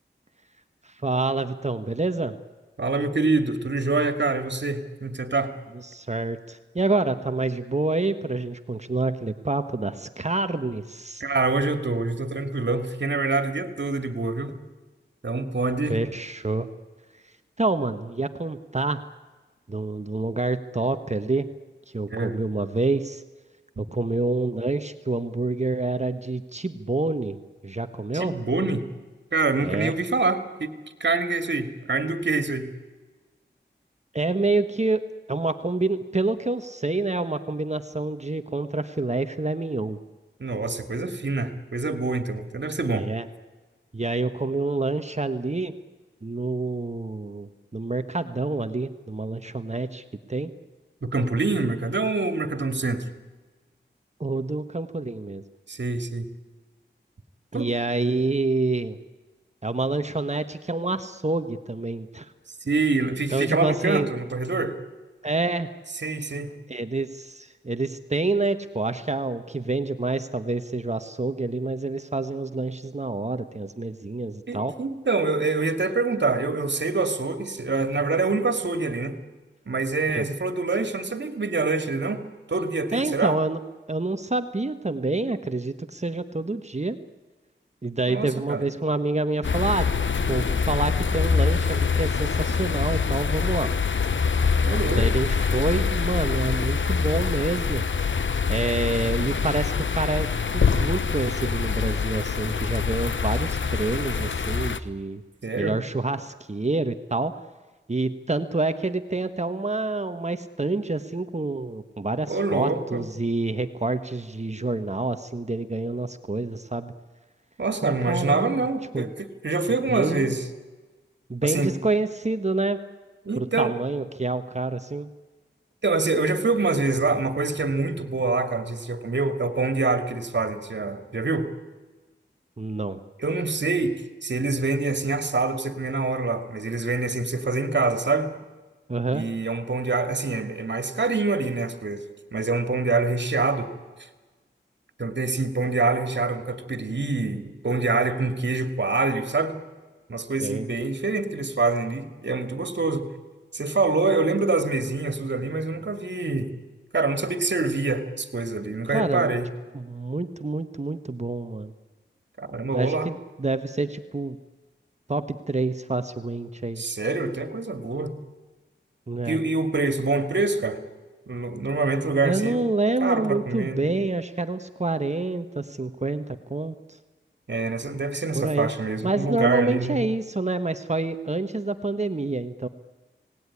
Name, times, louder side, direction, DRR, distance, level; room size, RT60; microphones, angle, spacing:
voice 1, 0.8-2.4 5.8-11.2 15.9-16.7 17.6-19.0 19.7-21.5 21.9-23.2 23.8-28.3 29.6-29.9 34.1-35.0 35.3-40.0 42.9-43.3 43.9-45.7 46.2-50.5 54.2-55.4 57.5-59.0 59.6-62.3 63.3-64.1 65.2-65.7 66.7-74.7 80.1-80.3 82.9-83.6 83.9-87.0 87.8-89.9 90.3-93.7 94.9-97.8 98.5-105.2 105.6-107.3 107.9-116.9 117.8-118.6 118.9-119.1 119.9-120.3 121.3-122.8 123.3-125.1 132.6-133.0 138.9-139.2 150.4-150.7 158.9-159.3 159.7-161.7 162.7-164.4 165.1-166.8 169.1-169.4 172.2-176.7 178.3-178.7 179.0-182.7, right 2 dB, 35° right, 9 dB, 1.4 m, -27 dB
voice 2, 2.8-5.5 11.2-14.5 15.2-16.0 22.1-22.3 28.1-28.9 29.3-30.7 31.0-32.7 40.4-43.1 51.0-53.1 55.7-56.3 57.5-57.7 62.6-64.8 66.0-66.5 74.5-79.2 79.7-82.2 82.5-83.4 88.1-88.6 94.6-95.1 105.4-105.8 112.3-113.0 117.6-120.4 121.4-121.7 123.2-123.7 125.8-131.5 133.2-138.3 139.1-142.0 142.3-143.7 145.0-149.6 150.1-153.1 153.5-156.6 156.9-159.5 162.4-163.1 166.8-168.2 169.3-170.8 171.3-172.6 173.0-173.9 177.5-180.0, right 3 dB, 70° right, 9 dB, 2.4 m, -25 dB
sound 1, 89.4-104.8, left 5 dB, 85° left, 1.0 m, -25 dB
26.5 x 19.0 x 9.9 m, 1.3 s
wide cardioid pair, 55°, 19 cm